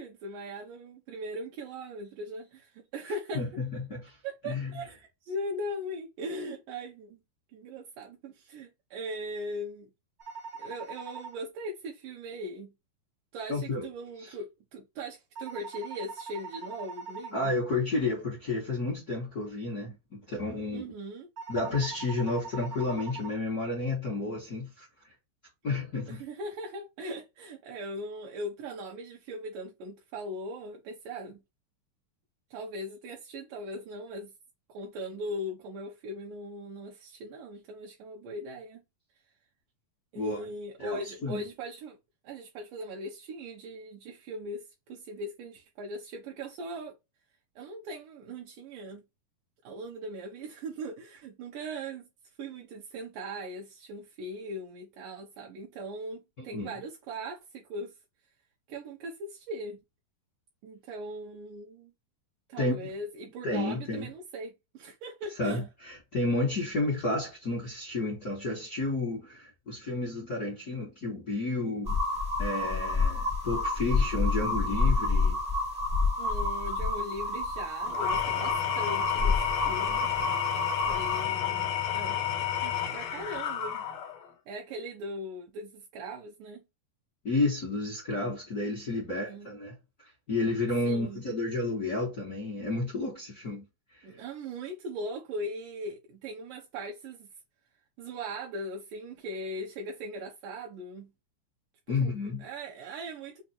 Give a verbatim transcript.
Desmaiado no primeiro um quilômetro já. Já deu ruim. Ai, que engraçado. É, eu, eu gostei desse filme aí. Tu É um acha que filme. tu, tu, tu acha que tu curtiria assistir ele de novo comigo? Ah, eu curtiria, porque faz muito tempo que eu vi, né? Então, Uhum. dá pra assistir de novo tranquilamente. A minha memória nem é tão boa assim. É, eu, não- eu, pra nome de filme, tanto quanto tu falou, eu pensei, ah, talvez eu tenha assistido, talvez não, mas contando como é o filme, não, não assisti, não. Então acho que é uma boa ideia. Boa. E É outro hoje, filme. hoje pode, a gente pode fazer uma listinha de, de filmes possíveis que a gente pode assistir, porque eu sou. Eu não tenho, não tinha, ao longo da minha vida, nunca fui muito de sentar e assistir um filme e tal, sabe? Então tem Uhum. vários clássicos que eu nunca assisti. Então, Tem, talvez. E por tem, nome eu também tem. não sei. Sabe? Tem um monte de filme clássico que tu nunca assistiu, então. Tu já assistiu os filmes do Tarantino, Kill Bill, é, Pulp Fiction, Django Livre. O Django Livre já, eu gostei bastante desse filme. Foi. Eu curti pra caramba. É aquele do, dos escravos, né? Isso, dos escravos, que daí ele se liberta, Hum, né? E ele vira um sim. cuidador de aluguel também. É muito louco esse filme. É muito louco e tem umas partes zoadas, assim, que chega a ser engraçado. Tipo, Uhum. é, é, é muito.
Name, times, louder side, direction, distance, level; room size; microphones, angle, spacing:
voice 1, 0.0-3.4 4.2-7.2 7.5-9.9 10.6-12.7 13.3-17.5 20.7-21.3 26.1-31.4 32.5-34.3 34.7-38.8 40.1-42.0 42.2-47.0 47.6-49.0 49.6-52.1 52.4-58.0 58.7-59.8 60.6-61.9 62.5-65.6 76.2-80.1 80.9-82.2 82.6-83.8 84.5-86.6 89.0-89.5 90.9-91.2 94.0-97.3 98.0-101.1 101.9-102.1 102.4-103.4, right 1 dB, 75° right, 2.4 m, -39 dB
voice 2, 3.1-4.2 4.4-4.7 13.5-13.9 14.2-14.4 17.3-20.9 21.5-24.9 25.6-26.2 40.1-40.5 40.8-41.4 56.4-56.7 62.6-62.8 63.4-64.1 65.3-72.0 72.4-75.4 87.2-93.6 93.9-94.0 101.9-102.4, left 2 dB, 60° left, 0.9 m, -31 dB
sound 1, 10.2-11.3 15.3-17.3 21.4-23.3, right 4 dB, 50° right, 0.7 m, -42 dB
sound 2, 71.8-81.2, left 3 dB, 5° right, 0.6 m, -29 dB
Engine / Tools, 77.9-84.3, left 10 dB, 80° left, 1.5 m, -31 dB
6.0 x 2.5 x 2.9 m
omnidirectional pair, 4.1 m